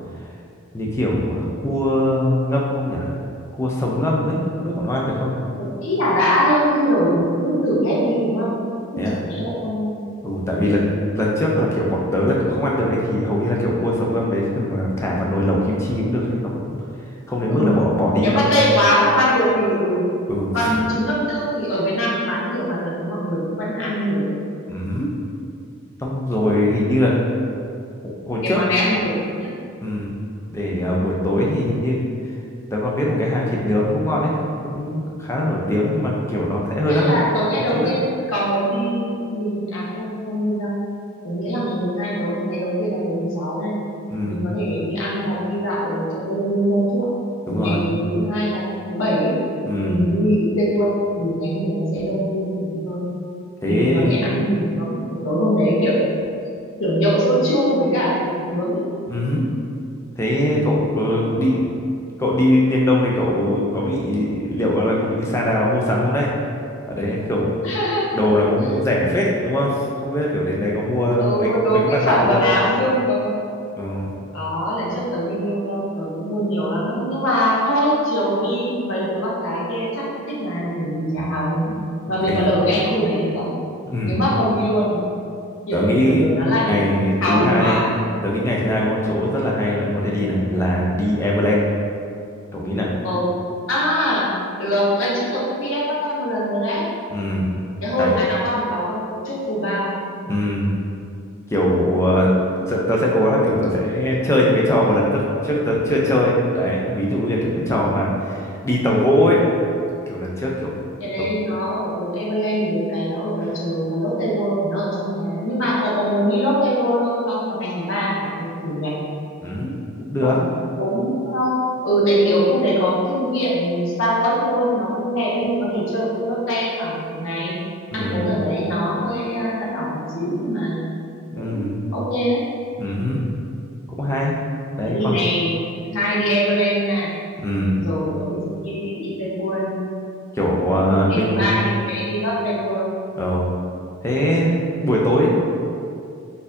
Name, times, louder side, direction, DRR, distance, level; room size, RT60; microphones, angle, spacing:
voice 1, 0.7-3.1 3.6-5.4 9.0-9.2 10.2-16.6 17.3-18.4 20.3-20.8 24.7-25.1 26.0-27.1 28.0-28.6 29.8-30.1 30.5-32.0 32.7-34.4 34.6-37.2 37.6-37.9 44.1-44.4 47.5-47.8 49.6-50.0 53.6-54.3 59.1-59.5 60.2-61.7 62.2-66.3 66.9-67.5 68.1-72.5 73.8-74.1 81.2-81.3 82.3-82.4 83.9-84.2 85.7-86.3 86.6-87.8 88.2-91.6 92.5-92.9 97.1-97.6 98.0-98.2 100.3-100.8 101.5-102.3 102.7-109.4 110.1-110.7 111.2-111.3 119.4-119.7 120.1-120.4 127.9-128.3 131.4-131.8 132.8-133.2 134.0-134.4 134.8-135.2 137.4-137.8 140.3-141.4 143.2-143.5 144.0-145.3, left 1 dB, 15° left, -4 dB, 0.4 m, -21 dB
voice 2, 5.6-8.6 8.9-10.0 10.5-10.7 17.5-17.8 18.2-20.0 20.5-24.4 28.4-29.5 36.9-40.7 41.2-43.8 44.2-47.1 47.5-49.3 49.8-53.1 53.6-56.1 56.8-58.8 61.3-61.4 67.6-68.1 71.2-73.4 74.3-81.7 82.1-83.5 84.0-85.1 85.7-86.8 87.2-87.9 93.0-93.2 93.7-94.3 94.6-96.8 97.8-99.9 107.7-107.9 111.0-118.9 120.2-120.5 120.8-121.5 121.8-127.6 127.9-130.9 131.4-132.4 134.9-135.6 135.8-137.1 137.8-139.7 141.0-142.9, equal, 65° left, -5 dB, 0.8 m, -22 dB
4.1 x 2.7 x 2.5 m, 2.4 s
head